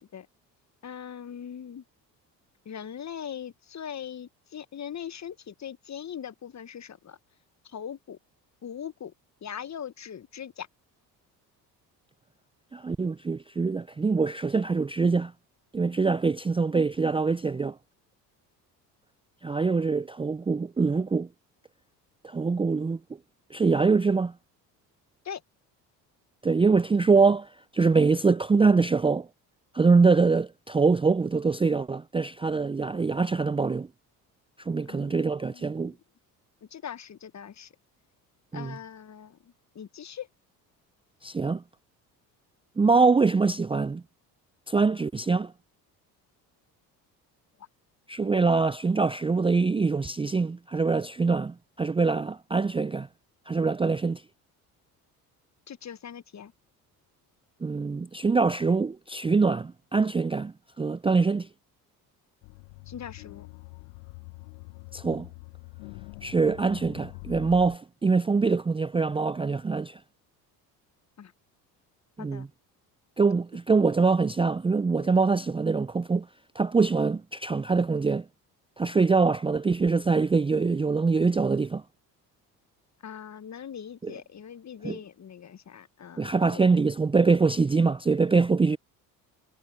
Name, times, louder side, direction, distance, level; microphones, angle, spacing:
voice 1, 0.8-1.8 2.6-7.2 7.6-8.2 8.6-9.1 9.4-10.7 25.2-25.4 34.8-35.7 36.6-37.7 38.5-40.3 55.7-56.5 62.9-63.5 71.2-71.3 72.2-72.5 75.0-75.1 83.0-86.7, left 8 dB, 35° left, 1.4 m, -41 dB
voice 2, 12.7-15.3 15.7-17.8 19.4-21.3 22.2-23.0 23.5-24.3 26.4-29.3 29.7-33.9 34.7-35.9 38.5-38.8 41.2-41.6 42.8-44.0 44.7-45.5 48.1-53.1 53.5-54.2 57.6-61.5 64.9-65.3 66.2-70.0 72.2-72.5 73.2-76.3 76.5-78.2 78.8-81.8 84.0-84.1 84.8-85.0 86.2-88.8, right 4 dB, 10° right, 0.5 m, -24 dB
sound 1, 62.4-67.8, left 30 dB, 70° left, 1.3 m, -44 dB
hypercardioid pair, 55°, 49 cm